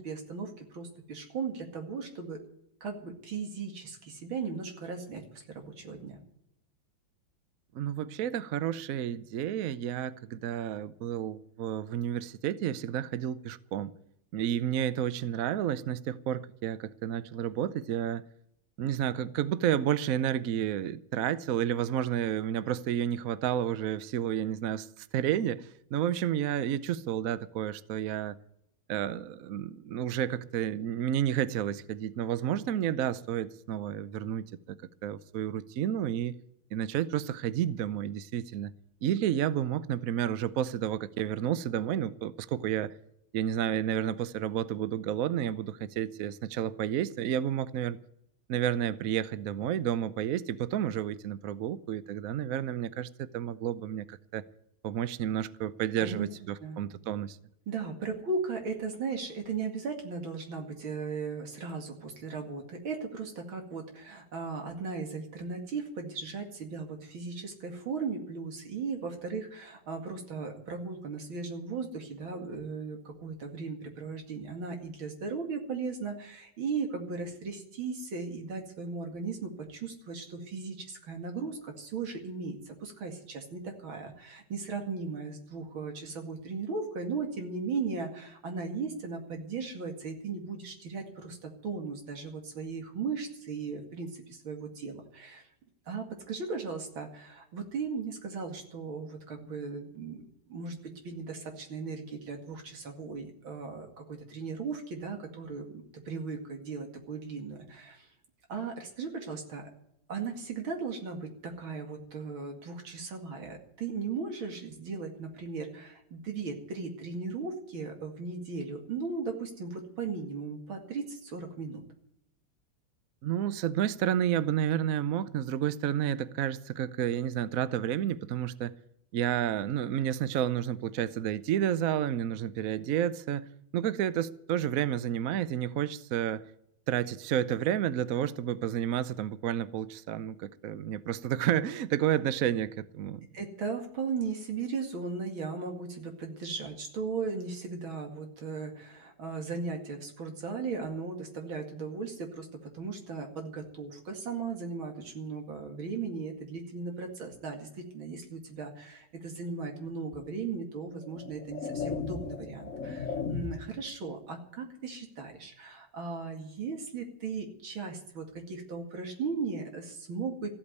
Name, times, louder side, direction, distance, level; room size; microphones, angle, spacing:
voice 1, 0.0-2.4 2.8-6.2 56.0-56.3 56.6-56.8 57.7-95.4 95.9-100.8 101.0-108.1 108.5-109.7 110.1-121.8 143.3-170.5, right 4 dB, 80° right, 3.0 m, -37 dB
voice 2, 7.7-13.9 14.3-18.2 18.8-28.4 28.9-36.3 36.7-38.7 39.0-42.9 43.3-48.0 48.5-54.4 54.8-57.4 123.2-128.7 129.1-133.5 133.7-136.5 136.9-143.3, right 10 dB, 65° right, 0.8 m, -31 dB
sound 1, 160.1-160.3 161.0-163.8, left 6 dB, 45° left, 1.5 m, -36 dB
14.5 x 8.5 x 9.3 m
omnidirectional pair, 2.2 m